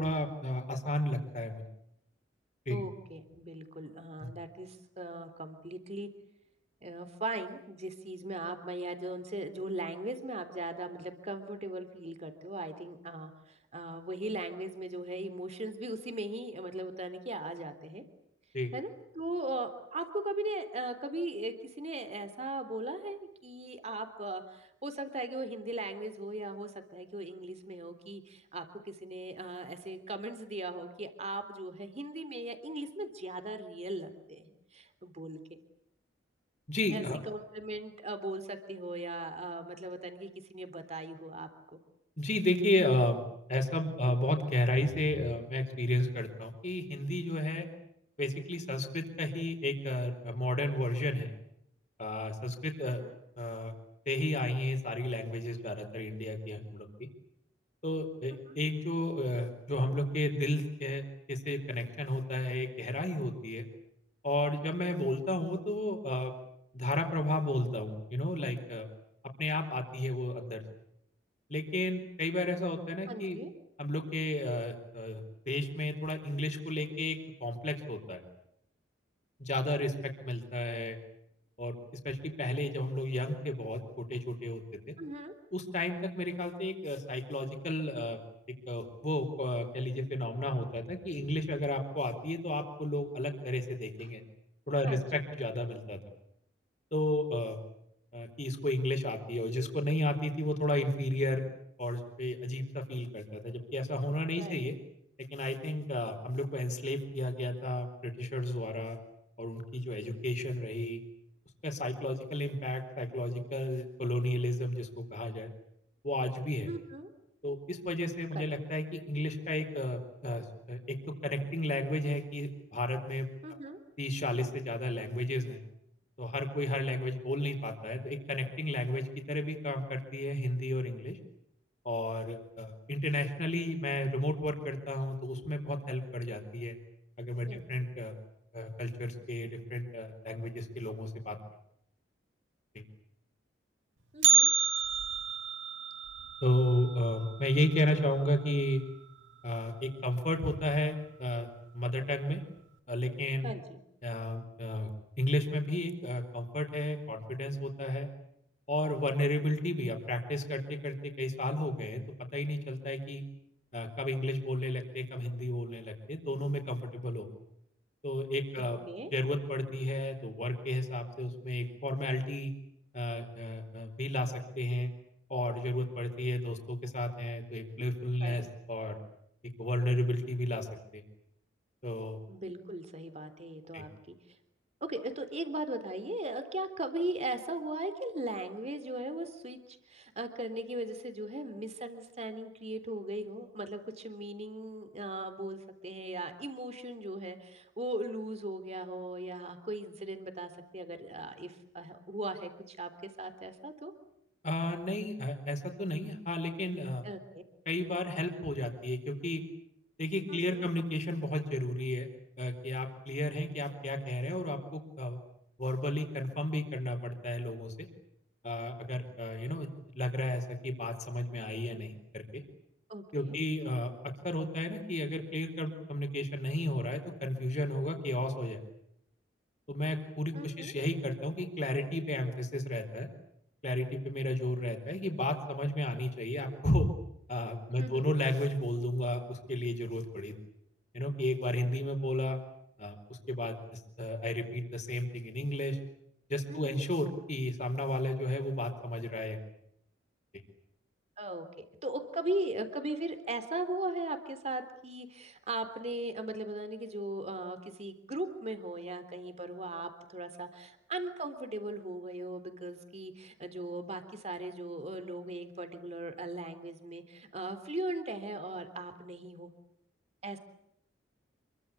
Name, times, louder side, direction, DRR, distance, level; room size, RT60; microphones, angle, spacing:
voice 1, 0.0-1.6 2.7-2.8 4.2-4.3 18.5-18.7 36.7-37.2 42.2-43.2 43.5-47.7 48.2-51.3 52.0-53.0 53.4-53.7 54.1-56.9 57.8-63.6 64.2-66.3 66.7-68.9 69.4-70.6 71.5-73.4 73.8-78.2 79.4-79.9 80.2-81.0 81.6-81.7 82.0-84.9 85.5-88.2 88.7-94.2 94.7-96.0 96.9-97.6 98.1-101.5 101.8-104.7 105.3-109.0 109.4-111.0 111.6-115.5 116.0-116.7 117.4-121.0 121.2-123.3 124.0-125.6 126.2-131.2 131.8-136.8 137.2-138.1 138.5-141.4 142.7-142.8 146.4-148.8 149.4-151.5 151.7-152.4 152.9-153.5 154.0-154.9 155.2-158.1 158.7-162.0 162.3-163.2 163.7-167.3 168.0-168.8 169.1-172.5 172.9-174.9 175.3-179.0 179.6-180.7 180.9-181.0 181.8-182.2 183.7-183.9 204.4-207.0 207.7-209.4 210.0-212.1 212.4-215.2 215.6-217.9 218.4-222.4 223.1-223.9 224.2-228.6 229.7-233.1 233.6-236.9 237.3-240.3 240.9-242.4 242.8-245.8 246.3-249.4, left 1 dB, 40° left, 6 dB, 4.4 m, -33 dB
voice 2, 2.7-6.1 6.8-18.0 18.7-35.6 36.9-41.8 44.0-44.1 53.0-53.2 58.5-58.6 73.1-73.5 85.0-85.3 94.0-94.1 94.8-95.2 104.4-104.6 116.7-117.1 118.3-118.6 123.4-123.8 137.5-137.7 144.1-144.5 153.4-153.8 168.6-169.1 178.2-178.5 182.3-184.1 184.8-203.9 207.0-207.4 210.3-210.7 222.9-223.4 230.3-230.7 237.8-238.1 246.5-246.8 251.2-251.5 251.8-269.5 270.2-270.4, right 1 dB, 35° right, 11 dB, 3.5 m, -39 dB
Bell, 144.2-148.3 148.6-148.7 149.2-149.3 150.1-150.2 150.9-151.2 151.6-151.7, right 6 dB, 90° right, 2.4 m, -29 dB
28.5 x 23.5 x 8.5 m, 0.75 s
head